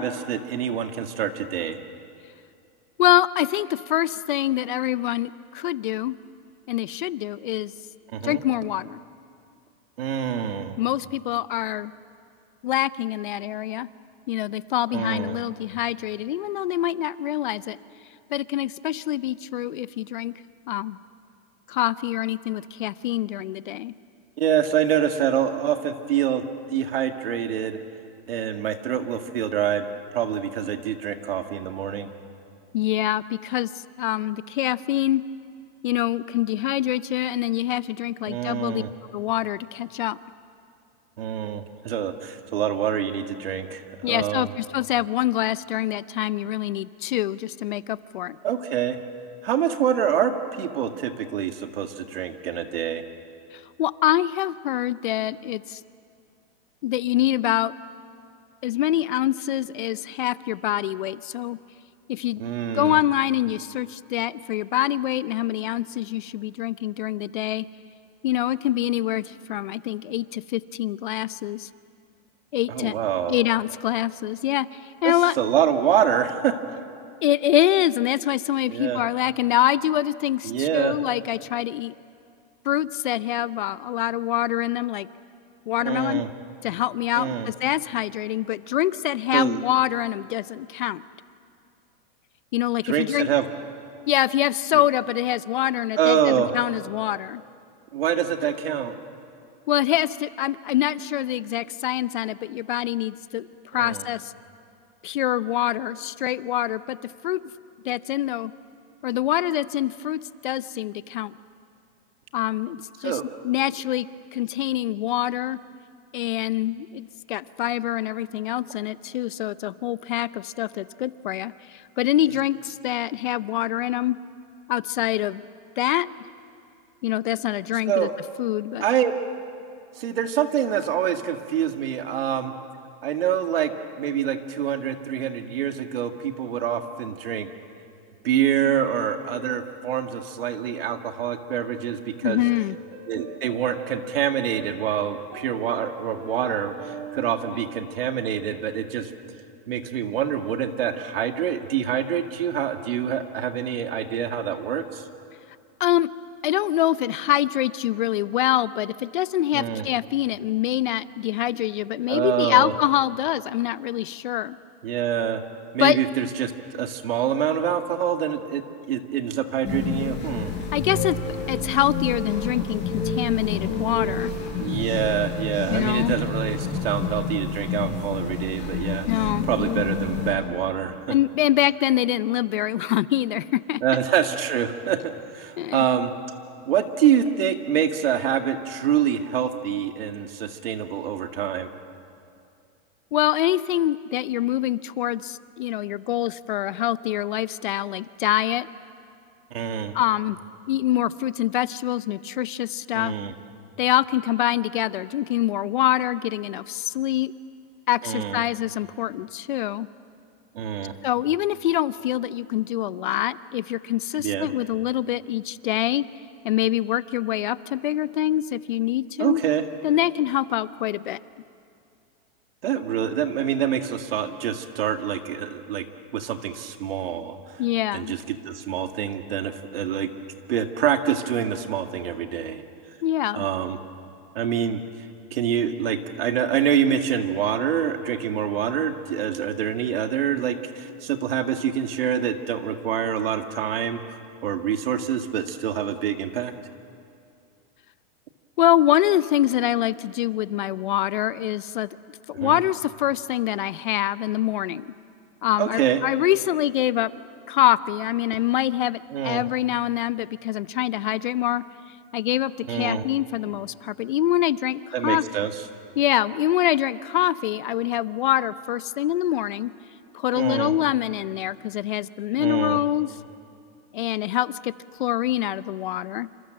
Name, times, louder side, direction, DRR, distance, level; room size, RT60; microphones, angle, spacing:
voice 1, 0.0-1.8 8.1-8.4 10.0-10.8 14.9-15.4 24.4-26.4 26.7-27.8 28.3-32.1 38.3-38.9 41.2-44.5 48.4-49.0 49.4-53.0 62.4-63.0 72.7-73.4 75.0-76.5 78.7-79.0 80.4-81.0 85.8-86.3 87.2-87.5 89.3-89.6 92.8-93.5 94.7-94.8 96.0-96.5 97.9-99.0 103.8-104.1 113.0-113.3 127.9-128.1 128.8-129.1 130.0-132.5 133.0-133.7 134.0-137.5 138.2-142.5 143.1-149.1 149.7-155.0 159.5-159.9 162.1-162.7 164.8-165.4 165.7-170.6 174.6-179.1 179.5-181.2 183.8-186.1 186.7-191.7 199.5-199.9 202.9-203.3 208.0-208.4 210.5-210.9 214.2-214.5 219.2-219.6 222.6-225.9 226.1-227.4 227.9-230.1 230.5-232.6 233.3-233.8 234.4-234.8 235.3-246.5 252.4-252.6 255.6-256.0 259.1-259.4 262.7-263.0 264.9-265.5 270.3-270.7 272.4-272.8, right 9 dB, 70° right, 6 dB, 2.1 m, -25 dB
voice 2, 3.0-6.2 6.7-7.7 8.2-9.0 10.8-11.9 12.6-13.9 14.3-17.8 18.3-20.3 20.7-21.0 21.7-23.9 32.7-33.7 34.0-35.2 35.8-38.8 39.1-40.2 44.0-48.4 53.5-55.8 56.8-57.7 58.6-61.6 62.1-62.4 62.7-67.6 68.2-71.7 72.5-72.9 73.3-74.7 75.0-75.4 77.2-81.9 82.6-85.1 85.7-86.2 86.6-91.0 92.5-93.3 94.1-97.4 99.7-104.3 105.0-107.0 107.2-107.5 107.8-108.5 109.0-111.3 112.3-113.2 113.4-114.1 114.3-115.6 116.1-124.2 124.7-125.5 125.8-126.1 127.0-128.1 128.4-128.8 142.2-142.8 155.8-156.1 156.4-164.6 165.8-166.0 170.7-171.2 171.5-174.3 175.7-176.2 179.0-179.5 181.1-183.8 185.6-185.8 193.1-198.7 199.9-200.4 200.7-203.1 203.8-207.3 207.9-209.9 211.0-216.1 216.4-219.4 219.8-221.2 227.6-228.1 233.0-233.5 248.6-251.9 252.3-254.8 255.4-257.1 257.5-261.6 262.1-265.2 266.0-269.7 270.1-273.1 273.9-274.7 275.0-276.3, left 14 dB, 55° left, 17 dB, 0.7 m, -25 dB
sound 1, 142.4-151.0, right 4 dB, 40° right, 3.6 m, -43 dB
sound 2, 169.6-180.3, left 5 dB, 20° left, 6.5 m, -28 dB
28.0 x 26.5 x 7.7 m, 2.5 s
supercardioid pair, 165°, 30 cm